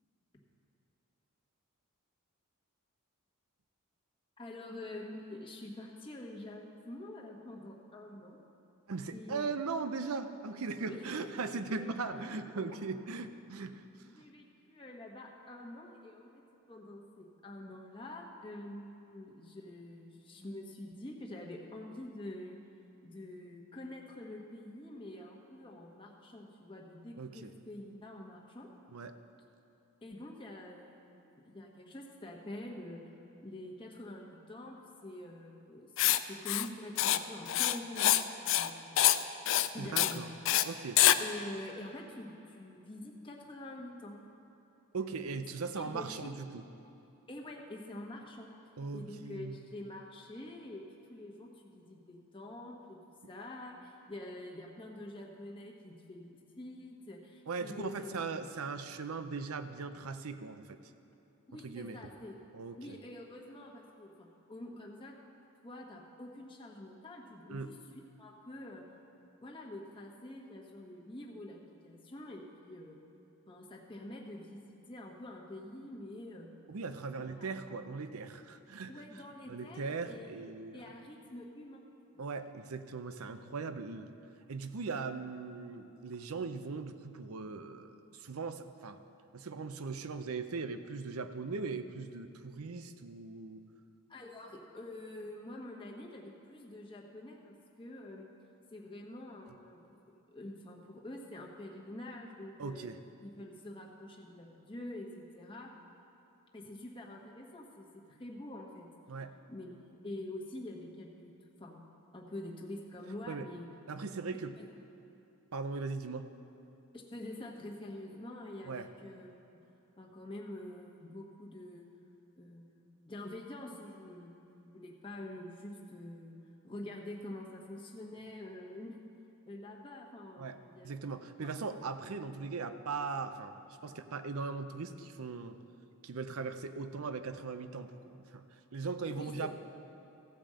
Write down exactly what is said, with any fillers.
Alors, euh, je suis partie au Japon euh, pendant un an. Ah, mais c'est Et un an déjà! Ah, ok, d'accord. Ah, c'était pas. Ok. j'ai vécu euh, là-bas un an et en fait, pendant ces un an-là, euh, je, je me suis dit que j'avais envie de, de connaître le pays, mais un peu en marchant, tu vois, de Ok. découvrir ce pays-là en marchant. Ouais. Et donc, il y a, il y a quelque chose qui s'appelle euh, les quatre-vingt-huit temples. C'est euh, c'est connu pour être un peu un pèlerinage euh, D'accord. finalement. Ok. Et, et en fait, tu, tu visites quatre-vingt-huit temples. Ok, et tout ça, c'est en Et donc, marchant du coup. et ouais, et c'est en marchant. Et Ok. donc, euh, j'ai marché, et puis tous les jours, tu visites des temples et tout ça. Il y a, il y a plein de Japonais qui te félicitent. Ouais, du coup, en fait, c'est un, Et c'est un chemin déjà bien tracé, quoi, en fait. Entre oui, c'est guillemets. ça. C'est Ok. oui, et heureusement, parce que enfin, au- comme ça, toi, t'as aucune charge mentale. Tu dois juste Hmm. suivre un peu, euh, voilà, le tracé qu'il y a sur le livre ou l'application. Et puis, euh, enfin, ça te permet de visiter un peu un pays, mais euh, Oui, à travers les terres, quoi, dans les terres. ouais, dans Dans les les terres terres, et, et. et à rythme humain, tu vois. Ouais, exactement, ouais, c'est incroyable. Et du coup, il y a hum, les gens, ils vont du coup pour euh, souvent, ça- enfin, est-ce que par exemple sur le chemin que vous avez fait, il y avait plus de Japonais ou il y avait plus de touristes ou Alors, euh, moi, mon année, il y avait plus de Japonais parce que euh, c'est vraiment, un- pour, euh, enfin, pour eux, c'est un pèlerinage, donc Ok, euh, ils veulent se rapprocher de leur Dieu, et cetera. Et c'est super intéressant, c'est c'est très beau en fait. ouais, Mais, et aussi, il y avait quelques, tou- enfin, un peu des touristes comme ouais, moi, mais mais après c'est vrai je que, faisais, pardon, oui, vas-y, dis-moi. je faisais ça très sérieusement et Ouais, avec euh, enfin, quand même euh, beaucoup de euh, bienveillance. Je, je voulais pas euh, juste euh, regarder comment ça fonctionnait euh, là-bas. ouais, Enfin, il y a- exactement. Mais de toute enfin, façon, après, dans tous les cas, il y a pas, enfin, je pense qu'il n'y a pas énormément de touristes qui font, qui veulent traverser autant avec quatre-vingt-huit temples, quoi. Enfin, les gens quand ils vont oui, au Japon, c'est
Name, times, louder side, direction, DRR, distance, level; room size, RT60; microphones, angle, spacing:
voice 1, 4.4-8.4 9.1-9.5 10.9-11.3 11.7-12.6 14.1-16.4 16.7-22.6 23.0-28.7 30.0-33.0 33.4-39.0 39.7-40.2 41.2-44.2 44.9-45.3 45.8-46.3 47.3-48.5 48.9-50.8 51.1-53.0 53.3-58.5 61.5-62.4 62.8-65.2 65.6-67.7 68.2-68.8 69.4-73.0 73.5-76.5 77.1-77.5 78.9-81.8 82.1-82.2 94.1-98.3 98.7-99.8 100.3-102.9 103.2-105.7 106.5-108.9 109.5-111.3 111.6-111.8 112.1-113.7 114.6-114.7 116.9-119.5 120.0-121.9 122.4-126.4 126.6-129.0 129.5-130.9 131.4-131.5 139.1-139.5, left 1 dB, 25° left, -1 dB, 1.2 m, -46 dB
voice 2, 8.9-13.8 27.2-27.5 28.9-29.1 39.8-40.3 40.6-41.0 44.9-46.6 48.8-49.5 57.5-60.8 61.6-62.0 62.5-63.0 67.5-67.7 76.7-80.8 82.2-84.1 84.5-89.0 89.3-93.7 102.6-103.0 109.1-109.3 113.3-113.5 113.9-114.5 115.5-116.3 118.7-118.9 130.4-130.6 130.8-133.5 133.8-135.6 136.0-138.4 138.7-139.5, right 4 dB, 70° right, 10 dB, 0.6 m, -39 dB
Writing, 36.0-36.2 36.5-36.7 37.0-37.2 37.5-38.2 38.5-38.7 39.0-39.2 39.5-39.7 40.0-40.1 40.5-40.6 41.0-41.2, left 13 dB, 60° left, 0.4 m, -25 dB
15.0 x 5.2 x 7.5 m, 2.9 s
head